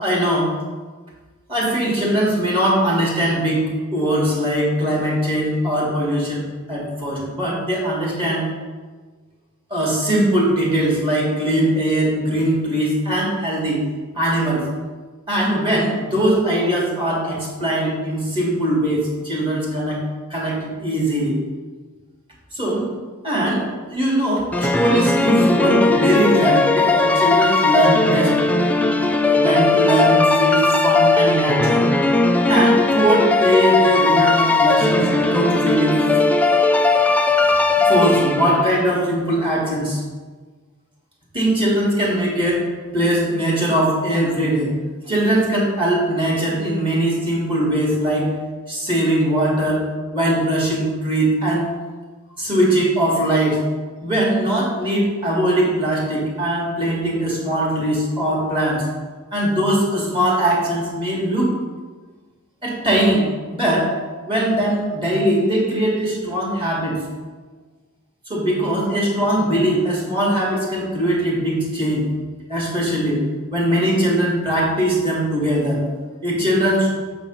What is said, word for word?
I know. I feel children may not understand big words like climate change or pollution at first, but they understand uh, simple details like clean air, green trees, and healthy animals. And when those ideas are explained in simple ways, children connect, connect easily. So, and you know, stories is work very well. Children learn best when learning feels fun and natural. And throughout play, they remember lessons without feeling forced. What kind of simple actions think children can make a place nature of every day. Children can help nature in many simple ways like saving water while brushing teeth and switching off lights. When not need avoiding plastic and planting the small trees or plants. And those small actions may look a tiny, but when done daily, they create strong habits. So, because a strong belief, a small habits can create a big change, especially when many children practice them together. A children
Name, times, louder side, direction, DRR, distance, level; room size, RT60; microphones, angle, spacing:
voice 1, 0.0-0.5 1.5-8.4 9.7-13.8 14.1-14.6 15.3-20.0 20.3-21.4 22.5-22.9 23.2-23.6 23.9-28.4 29.3-32.0 32.5-36.2 37.9-40.0 41.3-42.6 42.9-44.7 45.0-48.3 48.7-49.8 50.1-51.7 52.4-53.6 54.0-58.8 59.3-61.5 62.6-63.9 64.3-67.0 68.3-72.0 72.5-73.2 73.5-75.8 76.2-76.9, right 1 dB, 25° right, -4 dB, 2.2 m, -20 dB
sound 1, 24.5-38.8, left 3 dB, 5° left, 0.3 m, -17 dB
6.8 x 4.0 x 5.6 m, 1.4 s
head